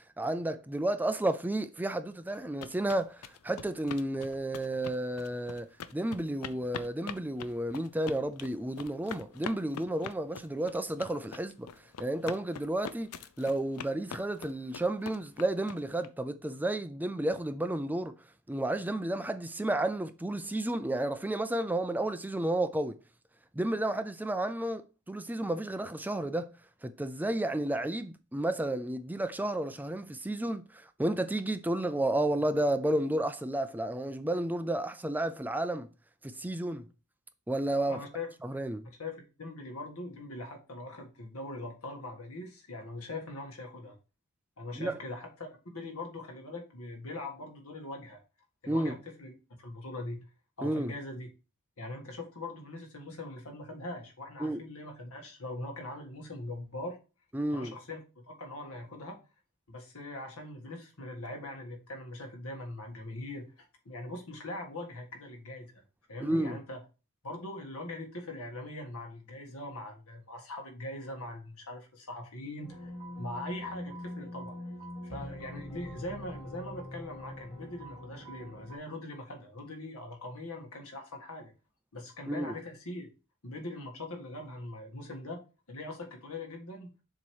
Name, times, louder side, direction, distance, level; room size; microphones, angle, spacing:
voice 1, 0.2-11.7 12.0-13.1 13.4-18.1 18.5-23.0 23.5-26.5 26.8-35.9 36.2-36.9 37.5-38.0 38.4-38.8 44.7-45.0 48.7-49.0 50.6-50.9 54.4-54.6 57.3-57.7 66.2-66.6 82.3-82.6, right 1 dB, 10° right, 0.4 m, -32 dB
sound 1, 2.3-16.1, left 6 dB, 90° left, 0.5 m, -44 dB
voice 2, 37.9-38.3 39.0-44.0 44.6-48.2 48.6-50.2 50.6-51.3 51.8-57.0 57.5-59.2 59.7-65.8 66.1-66.8 67.2-74.5 75.1-81.5 81.9-83.1 83.4-85.4 85.7-86.9, left 2 dB, 70° left, 1.7 m, -41 dB
sound 2, 72.6-78.8, equal, 25° left, 2.3 m, -43 dB
6.9 x 3.0 x 4.7 m
head